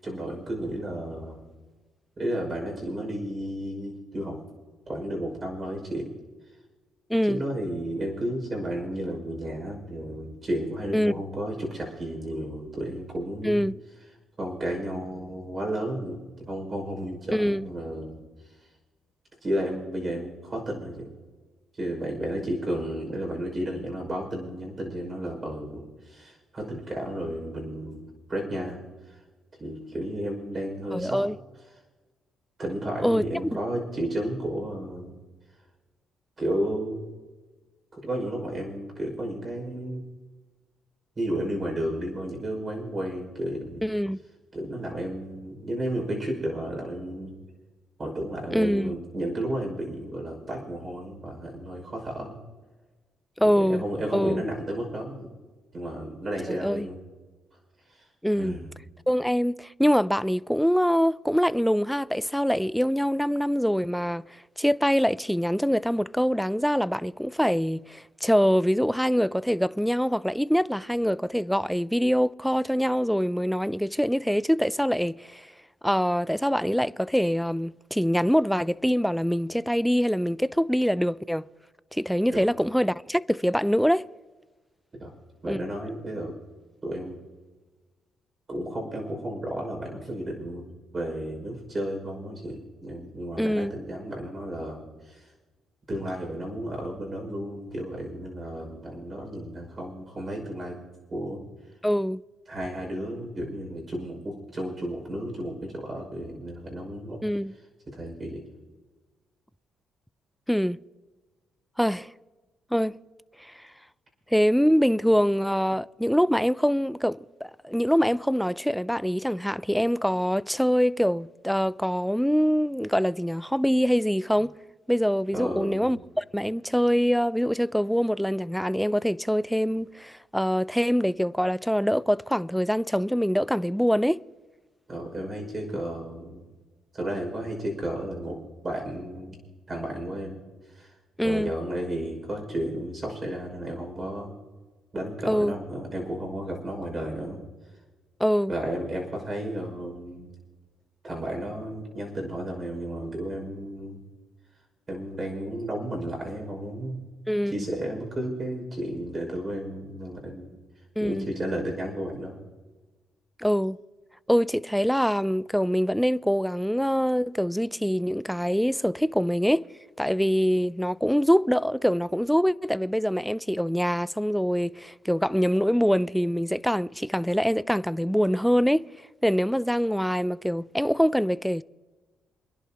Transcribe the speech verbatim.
Trong đầu em cứ nghĩ là ý là bạn đó chỉ mới đi du học khoảng được một năm thôi chị. Trước Ừ, đó thì em cứ xem bạn như là người nhà á, rồi chuyện của hai đứa ừ, cũng không có trục trặc gì nhiều, tụi em cũng ừ, không cãi nhau quá lớn, không không không nghiêm trọng, ừ, mà chỉ là em bây giờ em khó tin thôi chị. Chứ bạn bạn nó chỉ cần đấy là bạn nó chỉ đơn giản là báo tin nhắn tin cho nó là ờ hết tình cảm rồi mình break nha, thì kiểu như em đang hơi trời ơi, sốc. Thỉnh thoảng ôi thì chắc em có triệu chứng của ờ, kiểu có những lúc mà em kiểu có những cái, ví dụ em đi ngoài đường đi qua những cái quán quay kiểu, ừ, kiểu nó làm em giống như một cái trigger làm em hồi tưởng lại là ừ, những cái lúc đó em bị gọi là toát mồ hôi và em hơi khó thở. ừ, em không em không nghĩ nó ừ, nặng tới mức đó, nhưng mà nó đang xảy trời ra với ơi, em. ừ, thương em. Nhưng mà bạn ấy cũng ờ, cũng lạnh lùng ha, tại sao lại yêu nhau 5 năm rồi mà chia tay lại chỉ nhắn cho người ta một câu, đáng ra là bạn ấy cũng phải chờ, ví dụ hai người có thể gặp nhau hoặc là ít nhất là hai người có thể gọi video call cho nhau rồi mới nói những cái chuyện như thế chứ, tại sao lại ờ, tại sao bạn ấy lại có thể ờm, chỉ nhắn một vài cái tin bảo là mình chia tay đi hay là mình kết thúc đi là được nhỉ? Chị thấy như thế là cũng Rồi, hơi đáng trách từ phía bạn nữ đấy. rồi. Bạn Ừ. đã nói thế rồi, tụi em cũng không em cũng không rõ là bạn có dự định về nước chơi không đó chị, nhưng, nhưng mà bạn đã Ừ. tin nhắn bạn đã nói là tương lai thì bạn nó muốn ở bên đó luôn kiểu vậy, nên là bạn đó nhìn là không không thấy tương lai của Ừ. hai hai đứa kiểu như là chung một quốc chung chung một nước chung một cái chỗ ở, thì nên là bạn nó muốn mất. Ừ. Chị thấy cái gì. Ừ. Ai, thôi. Thế bình thường ờ, những lúc mà em không kiểu, những lúc mà em không nói chuyện với bạn ý chẳng hạn thì em có chơi kiểu ờ, có ừm, gọi là gì nhỉ, hobby hay gì không? Bây giờ ví dụ ờ, nếu mà một tuần mà em chơi ờ, ví dụ chơi cờ vua một lần chẳng hạn thì em có thể chơi thêm ờ, thêm để kiểu gọi là cho nó đỡ có khoảng thời gian trống cho mình đỡ cảm thấy buồn ấy. ờ, em hay chơi cờ. Thật ra em có hay chơi cờ là một bạn, thằng bạn của em, nhưng mà Ừ. dạo gần đây thì có chuyện sắp xảy ra nên em không có đánh cờ với Ừ. nó nữa. Em cũng không có gặp nó ngoài đời nữa. Ừ. Và em em có thấy ờ, thằng bạn nó nhắn tin hỏi thăm em, nhưng mà kiểu em em đang muốn đóng mình lại, em không muốn chia Ừ. sẻ bất cứ cái chuyện đời tư của em, nên là em vẫn chưa Ừ. trả lời tin nhắn của bạn đó. Ừ. Ừ, chị thấy là kiểu mình vẫn nên cố gắng ờ, kiểu duy trì những cái sở thích của mình ấy. Tại vì nó cũng giúp đỡ, kiểu nó cũng giúp ấy. Tại vì bây giờ mà em chỉ ở nhà xong rồi kiểu gặm nhấm nỗi buồn thì mình sẽ càng, chị cảm thấy là em sẽ càng cảm thấy buồn hơn ấy. Nên nếu mà ra ngoài mà kiểu em cũng không cần phải kể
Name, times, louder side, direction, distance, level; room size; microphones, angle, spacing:
voice 1, 0.0-1.4 2.2-4.4 4.9-6.1 7.3-13.6 14.4-18.2 19.4-21.1 21.7-28.8 29.1-29.2 29.6-31.2 32.6-35.1 36.4-37.0 37.9-40.0 41.2-43.8 44.5-47.3 48.0-52.4 53.6-55.3 55.7-57.0 57.9-58.1 58.3-58.7 82.3-82.5 85.0-85.1 85.4-86.3 86.8-87.2 88.5-95.3 95.9-100.8 101.1-101.4 102.5-107.2 107.9-108.4 125.3-125.9 134.9-136.4 136.9-138.4 138.6-139.4 139.7-140.4 140.7-140.9 141.2-144.3 144.9-147.4 148.5-150.3 151.0-154.0 154.9-157.1 157.5-160.5 161.0-162.4, right 1 dB, 35° right, 5.7 m, -33 dB
voice 2, 7.1-7.4 10.9-11.2 13.4-13.7 17.3-17.7 30.9-31.3 33.0-33.2 43.8-44.2 48.5-48.9 53.4-53.8 54.1-54.4 56.5-56.9 58.2-58.6 59.1-64.2 64.6-75.5 75.8-81.5 81.9-84.1 85.5-85.6 93.4-93.7 101.8-102.2 107.2-107.5 110.5-110.8 111.8-112.1 112.7-112.9 113.4-113.5 114.3-124.5 124.9-134.2 141.2-141.5 145.3-145.5 148.2-148.5 157.3-157.5 161.0-161.3 163.4-163.8 164.3-169.7 170.0-178.9 179.2-181.6, equal, ahead, 0.4 m, -24 dB
28.0 x 11.0 x 2.9 m
cardioid pair, 90°, 0 cm